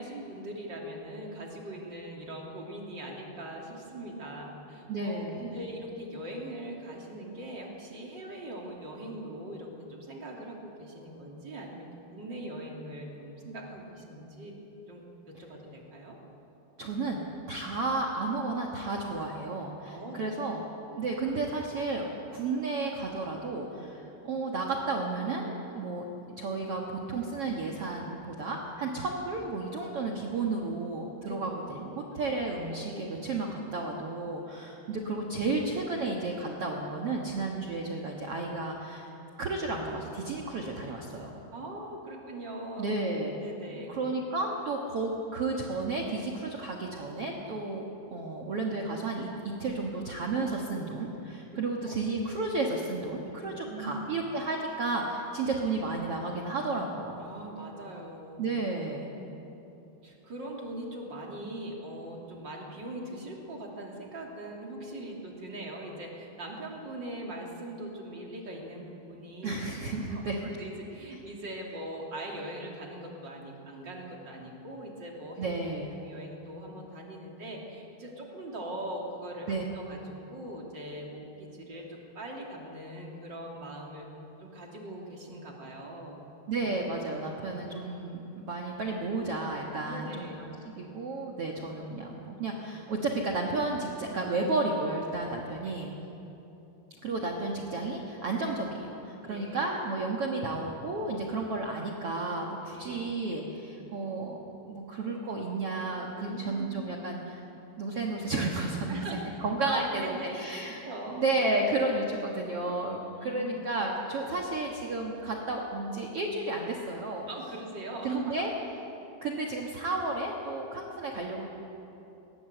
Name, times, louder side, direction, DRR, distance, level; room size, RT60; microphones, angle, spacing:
voice 1, 0.0-11.9 12.1-14.6 14.9-16.2 19.9-20.3 31.3-31.4 32.2-32.3 32.8-33.1 41.5-42.9 43.4-44.0 51.5-51.9 53.7-54.1 57.2-58.4 59.0-59.3 60.0-69.6 70.1-70.2 70.6-75.6 76.0-84.1 84.4-86.2 89.8-90.4 99.2-99.6 102.6-103.0 106.1-106.8 108.9-109.2 109.6-110.3 110.7-111.2 113.2-113.5 117.3-118.5, right 1 dB, 30° right, -1 dB, 2.6 m, -41 dB
voice 2, 4.9-5.5 16.8-17.2 17.5-20.6 20.9-26.0 26.4-39.1 39.4-41.4 42.8-43.3 43.9-47.8 48.1-57.2 58.4-59.1 69.4-70.5 71.1-71.2 75.4-75.9 79.5-79.6 86.5-95.9 97.0-107.4 107.8-109.0 109.4-110.8 111.1-117.3 118.0-118.5 119.2-121.5, right 3 dB, 80° right, 0 dB, 1.3 m, -32 dB
20.0 x 19.5 x 7.9 m, 3.0 s
omnidirectional pair, 5.1 m